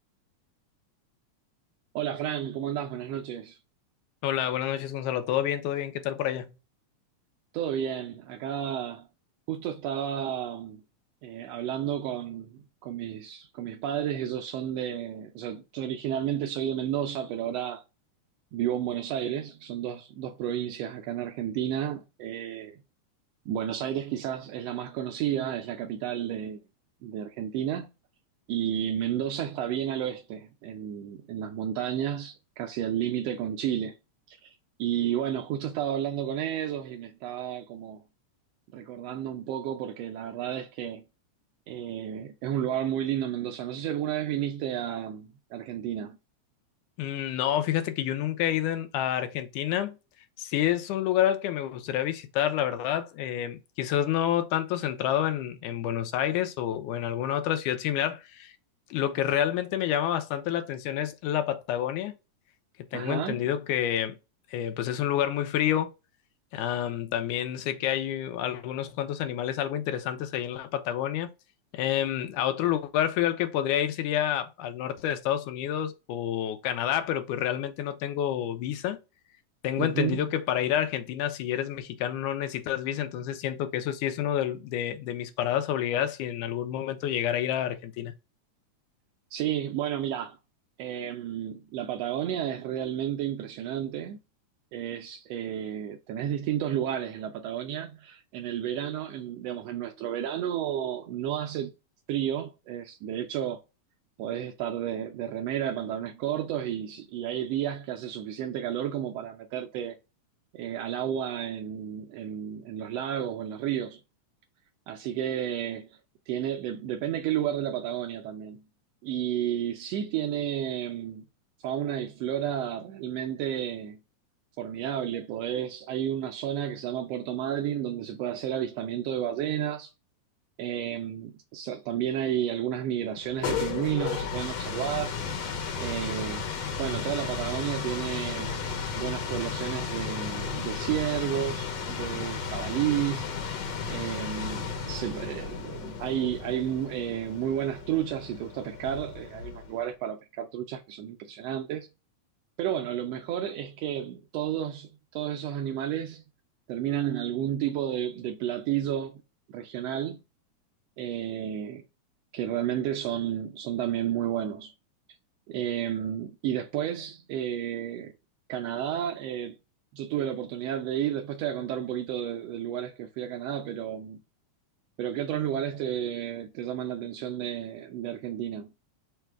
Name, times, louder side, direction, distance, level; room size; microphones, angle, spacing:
voice 1, 1.9-3.6 7.5-9.1 9.5-10.8 11.2-17.8 18.5-22.8 23.5-26.6 27.0-27.9 28.5-33.9 34.3-34.5 34.8-38.0 38.7-41.0 41.7-46.2 62.9-63.4 79.8-80.3 89.3-90.4 90.8-94.2 94.7-101.7 102.1-103.6 104.2-109.9 110.5-114.0 114.9-115.9 116.3-118.6 119.0-121.2 121.6-124.0 124.6-129.9 130.6-135.2 135.8-136.4 136.8-138.6 138.9-143.3 143.9-151.9 152.6-156.2 156.7-159.2 159.5-160.2 161.0-161.8 162.3-164.7 165.5-168.1 168.5-169.6 169.9-174.2 175.0-178.7, right 10 dB, 90° right, 1.4 m, -32 dB
voice 2, 4.2-6.5 47.0-50.0 50.4-58.5 58.9-62.1 62.9-64.2 64.5-65.9 66.5-71.3 71.7-79.0 79.6-88.1, left 11 dB, 90° left, 2.1 m, -28 dB
sound 1, 133.1-149.9, left 6 dB, 65° left, 1.9 m, -34 dB
5.0 x 2.2 x 4.6 m
omnidirectional pair, 3.5 m